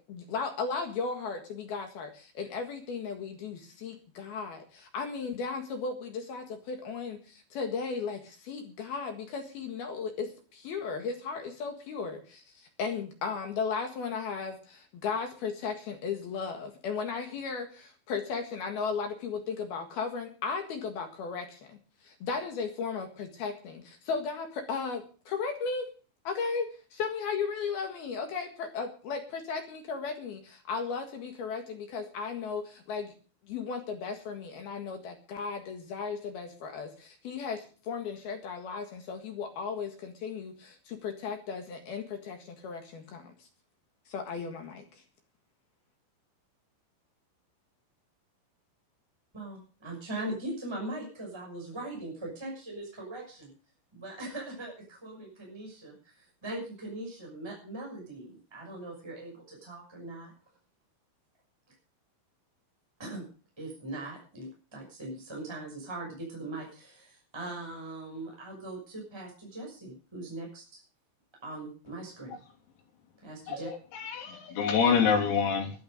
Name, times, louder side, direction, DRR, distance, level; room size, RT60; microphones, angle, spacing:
voice 1, 0.0-25.9 26.2-33.1 33.5-43.5 44.1-45.0, left 5 dB, 60° left, 5 dB, 3.1 m, -36 dB
voice 2, 49.3-53.5 53.9-60.3 63.0-63.2 63.6-70.8 71.4-72.3 73.2-73.7, right 2 dB, 5° right, -1 dB, 5.7 m, -40 dB
voice 3, 73.5-75.7, left 6 dB, 85° left, 1 dB, 6.0 m, -26 dB
12.5 x 12.0 x 6.7 m, 0.39 s
omnidirectional pair, 6.0 m